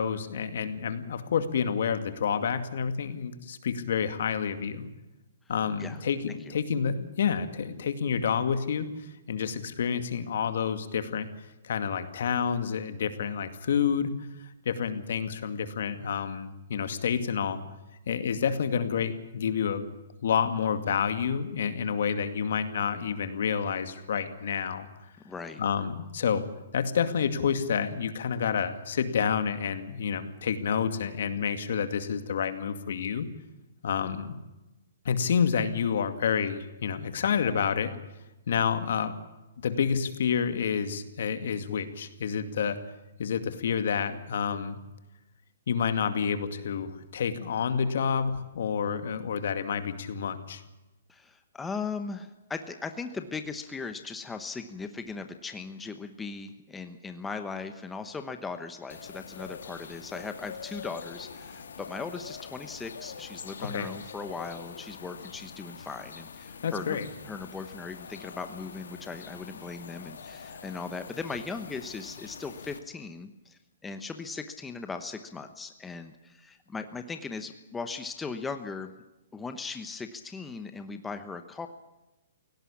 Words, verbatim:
pros, and, and, and of course, being aware of the drawbacks and everything speaks very highly of you. Um, Yeah, thank taking you. taking the yeah, ta taking your dog with you and just experiencing all those different kind of like towns, uh, different like food, different things from different um, you know states and all i- is definitely going to great give you a lot more value in, in a way that you might not even realize right now. Right. Um, so that's definitely a choice that you kind of gotta sit down and, you know take notes and, and make sure that this is the right move for you. Um, it seems that you are very you know excited about it. Now, uh, the biggest fear is is which is it the is it the fear that um, you might not be able to take on the job, or or that it might be too much? Um, I think I think the biggest fear is just how significant of a change it would be in in my life and also my daughter's life. So that's another part of this. I have I have two daughters, but my oldest is twenty-six. She's lived on her Okay, own for a while and she's working, she's doing fine. And that's her and her, great. her and her boyfriend are even thinking about moving, which I, I wouldn't blame them and and all that. But then my youngest is is still fifteen and she'll be sixteen in about six months. And my, my thinking is while she's still younger, once she's sixteen and we buy her a car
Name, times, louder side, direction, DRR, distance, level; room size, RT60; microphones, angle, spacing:
voice 1, 0.0-4.9 5.5-8.9 9.3-11.3 11.6-14.1 14.7-17.6 18.1-19.9 20.2-24.9 25.6-26.4 26.7-33.3 33.8-34.4 35.0-37.9 38.5-39.1 39.6-42.8 43.2-44.8 45.7-50.6 63.7-63.9 66.6-67.1, left 7 dB, 65° left, 10 dB, 2.3 m, -29 dB
voice 2, 25.2-25.6 51.1-67.0 67.2-78.9 79.3-81.7, left 4 dB, 10° left, 7 dB, 1.0 m, -38 dB
sound 1, 58.9-72.8, left 6 dB, 85° left, 2.2 m, -44 dB
17.5 x 17.5 x 8.6 m, 1.0 s
hypercardioid pair, 155°, 0 cm